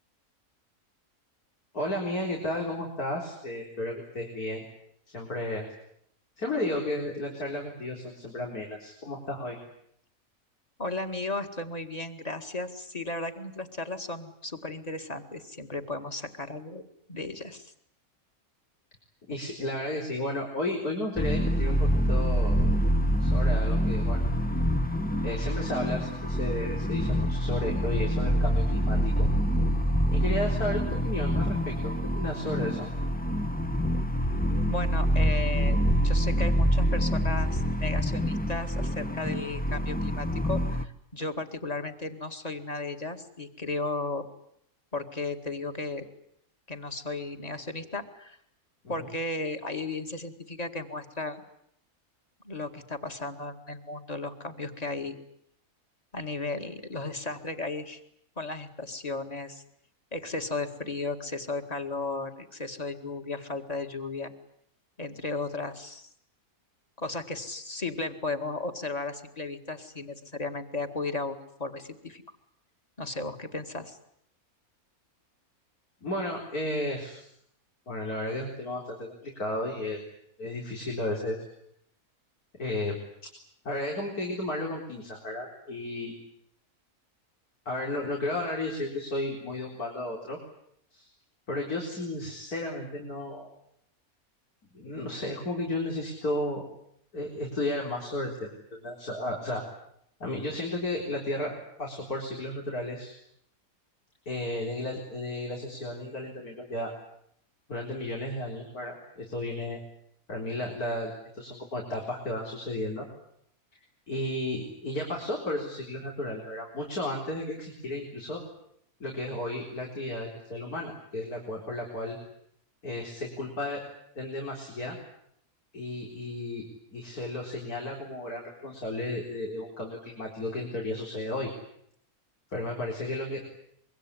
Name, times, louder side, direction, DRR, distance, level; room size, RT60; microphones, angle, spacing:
voice 1, 1.7-4.7 5.1-5.6 6.4-9.6 19.3-22.6 23.2-24.2 25.2-29.3 30.1-32.9 48.8-49.1 76.0-77.3 77.9-80.0 80.4-81.4 82.6-83.0 83.6-86.2 87.7-90.4 90.9-91.1 91.5-93.5 94.7-96.7 97.1-99.6 100.2-103.1 104.3-106.9 107.7-109.8 110.3-113.1 114.1-118.4 119.0-122.2 122.8-123.8 124.2-125.0 125.7-131.5 132.5-133.4, left 1 dB, 90° left, 0 dB, 4.7 m, -33 dB
voice 2, 10.8-16.8 17.1-17.7 34.7-35.8 36.0-44.3 44.9-46.1 46.7-48.4 48.9-51.4 52.4-55.1 56.1-58.0 58.4-59.6 60.1-64.3 65.0-66.1 67.0-72.2 73.0-74.0, left 3 dB, 25° left, 7 dB, 2.2 m, -35 dB
sound 1, 21.2-40.8, equal, 5° left, 0.9 m, -26 dB
25.0 x 23.0 x 10.0 m, 0.72 s
omnidirectional pair, 1.5 m